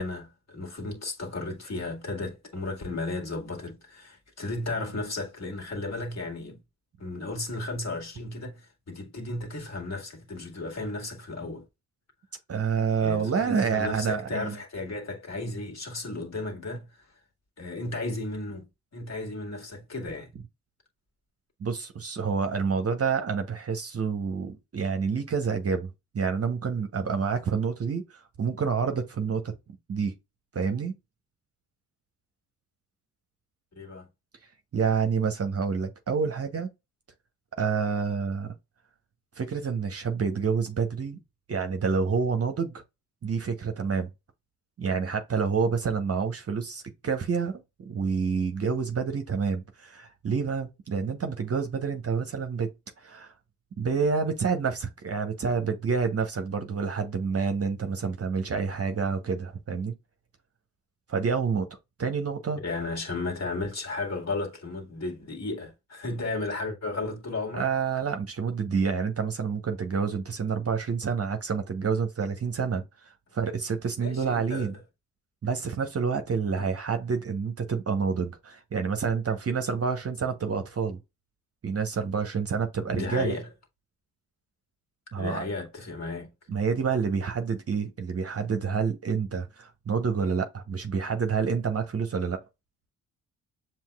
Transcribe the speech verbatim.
أنا المفروض انت استقريت فيها، ابتدت امورك الماليه اتظبطت، ابتديت تعرف نفسك، لان خلي بالك يعني من اول سن ال خمسة وعشرين كده بتبتدي انت تفهم نفسك، انت مش بتبقى فاهم نفسك في الاول. أه يعني والله بتبتدي انا تفهم يعني نفسك، انا تعرف يعني احتياجاتك، عايز ايه الشخص اللي قدامك ده، آه، انت عايز ايه منه، انت عايز ايه من نفسك كده يعني. بص بص هو الموضوع ده انا بحسه يعني ليه كذا اجابه. يعني انا ممكن ابقى معاك في النقطه دي وممكن اعارضك في النقطه دي. فاهمني؟ ايه بقى؟ يعني مثلا هقول لك اول حاجه. آه فكره ان الشاب يتجوز بدري، يعني ده لو هو ناضج دي فكره تمام. يعني حتى لو هو مثلا معهوش فلوس الكافيه ويتجوز بدري تمام. ليه بقى؟ لان انت بتتجوز بدري انت مثلا ب- بتساعد نفسك، يعني بتساعد بتجاهد نفسك برضو لحد ما ان انت مثلا ما بتعملش اي حاجة وكده. فاهمني؟ فدي اول نقطة. تاني نقطة. يعني عشان ما تعملش حاجه غلط لمده دقيقه تعمل حاجه غلط طول عمرك. آه لا، مش لمدة دقيقة. يعني انت مثلا ممكن تتجوز وانت سن اربعة وعشرين سنة عكس ما تتجوز وانت ثلاثين سنة. فرق الست سنين دول ماشي انت. عاليين. بس في نفس الوقت اللي هيحدد ان انت تبقى ناضج. يعني مثلا انت في ناس اربعة وعشرين سنة بتبقى اطفال، في ناس اربعة وعشرين سنة بتبقى دي رجالة. حقيقه، دي اه. حقيقه اتفق معاك. ما هي دي بقى اللي بيحدد ايه، اللي بيحدد هل انت ناضج ولا لا، مش بيحدد هل انت معاك فلوس ولا لا.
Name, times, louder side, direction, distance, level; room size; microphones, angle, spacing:
voice 1, 0.0-6.6 7.0-11.7 13.0-17.1 17.6-20.3 33.8-34.1 62.6-67.7 74.0-74.7 76.6-76.7 82.9-83.5 85.2-86.3, left 2 dB, 35° left, 2.1 m, -34 dB
voice 2, 12.5-14.6 21.6-25.9 26.1-29.5 29.9-30.1 30.5-30.9 34.7-36.7 37.6-38.5 39.4-41.2 41.5-42.7 43.2-44.1 44.8-52.7 53.0-53.3 53.8-59.9 61.1-61.7 62.0-62.6 67.6-72.8 73.3-74.7 75.4-81.0 81.6-83.4 85.1-85.4 86.5-92.4, right 5 dB, 35° right, 0.9 m, -28 dB
7.1 x 2.8 x 2.3 m
hypercardioid pair, 45°, 43 cm